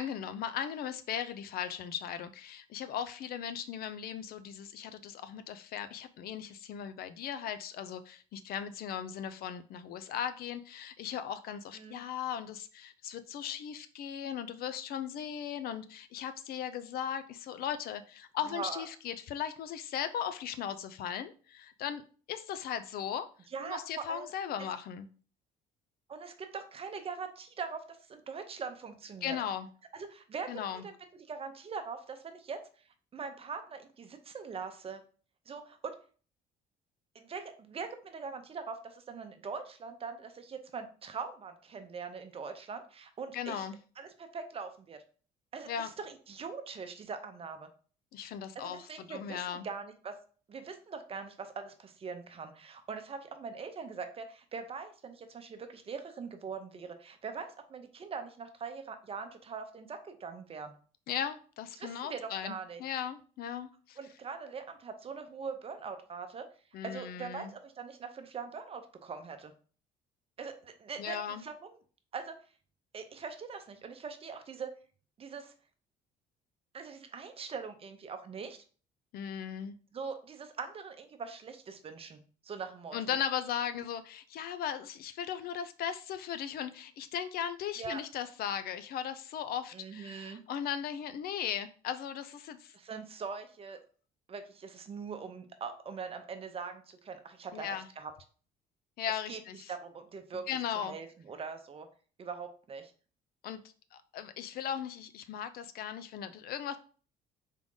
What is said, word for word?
Angenommen mal angenommen, es wäre die falsche Entscheidung. Ich habe auch viele Menschen in meinem Leben so dieses ich hatte das auch mit der Fern ich habe 'n ähnliches Thema wie bei dir halt, also nicht Fernbeziehung, aber im Sinne von nach U S A gehen. Ich höre auch ganz oft: Mhm. „Ja, und das das wird so schiefgehen und du wirst schon sehen und ich habe es dir ja gesagt.“ Ich so: „Leute, auch wenn's Boah. schiefgeht, vielleicht muss ich selber auf die Schnauze fallen, dann ist das halt so und Ja, muss die vor Erfahrung allem, selber es machen.“ und es gibt doch keine Garantie darauf, dass es in Deutschland funktioniert. Genau, Also, wer gibt mir genau. denn bitte die Garantie darauf, dass wenn ich jetzt meinen Partner irgendwie sitzen lasse so und wer wer gibt mir 'ne Garantie darauf, dass es dann in Deutschland dann dass ich jetzt meinen Traummann kennenlerne in Deutschland und ich Genau. alles perfekt laufen wird? Also, das Ja. ist doch idiotisch, diese Annahme. Ich finde das Also, auch so deswegen, wir dumm, wissen ja. gar nicht, was wir wissen doch gar nicht, was alles passieren kann. Und das habe ich auch meinen Eltern gesagt. Wer wer weiß, wenn ich jetzt zum Beispiel wirklich Lehrerin geworden wäre, wer weiß, ob mir die Kinder nicht nach drei Jahra Jahren total auf den Sack gegangen wären. Ja, das Das kann wissen auch wir doch sein. gar nicht. Ja, ja. Und grade Lehramt hat so 'ne hohe Burnout-Rate. Also, wer weiß, Mhm. ob ich dann nicht nach fünf Jahren Burnout bekommen hätte. Also, d d d Ja. warum? Also, i ich verstehe das nicht und ich verstehe auch diese dieses also, diese Einstellung irgendwie auch nicht Mhm. so dieses anderen irgendwie was Schlechtes wünschen, so nach dem Und dann Motto. aber sagen so: „Ja, aber ich ich will doch nur das Beste für dich und ich denke ja an dich, wenn Ja. ich das sage.“ Ich höre das so oft Mhm. und dann denke ich mir: „Ne, also das ist jetzt“ Das sind solche wirklich, es ist nur, um a um dann am Ende sagen zu können: „Ach, ich habe ja Ja. recht gehabt.“ Ja, Es geht nicht richtig. darum, um dir wirklich zu Genau. helfen oder so, überhaupt nicht. Und, äh, ich will auch nicht ich ich mag das gar nicht, wenn da irgendwas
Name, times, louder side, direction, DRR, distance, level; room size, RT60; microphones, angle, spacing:
voice 1, 0.0-22.0 22.3-23.3 23.7-25.1 29.2-29.7 30.5-30.8 43.3-43.8 45.7-45.9 48.1-49.7 61.1-64.0 66.7-67.5 71.0-71.4 79.1-79.7 82.9-92.7 97.5-97.9 99.0-99.7 100.5-100.9 103.4-103.6 103.9-106.8, left 9 dB, 65° left, 11 dB, 0.5 m, -37 dB
voice 2, 18.5-18.9 23.5-24.3 26.1-29.4 29.9-32.6 33.1-35.0 35.5-35.9 37.1-43.7 44.0-45.0 45.5-47.7 48.5-50.2 50.5-60.7 61.7-62.8 64.0-66.5 66.8-69.5 70.4-71.8 72.1-72.4 72.9-74.7 75.2-75.5 76.7-78.6 79.9-83.2 87.8-88.0 89.7-90.4 92.7-93.8 94.3-98.1 99.3-99.4 99.7-100.5 100.7-101.9 102.2-102.9, right 5 dB, 35° right, 8 dB, 0.7 m, -42 dB
3.7 x 3.6 x 3.8 m, 0.40 s
cardioid pair, 110°, 17 cm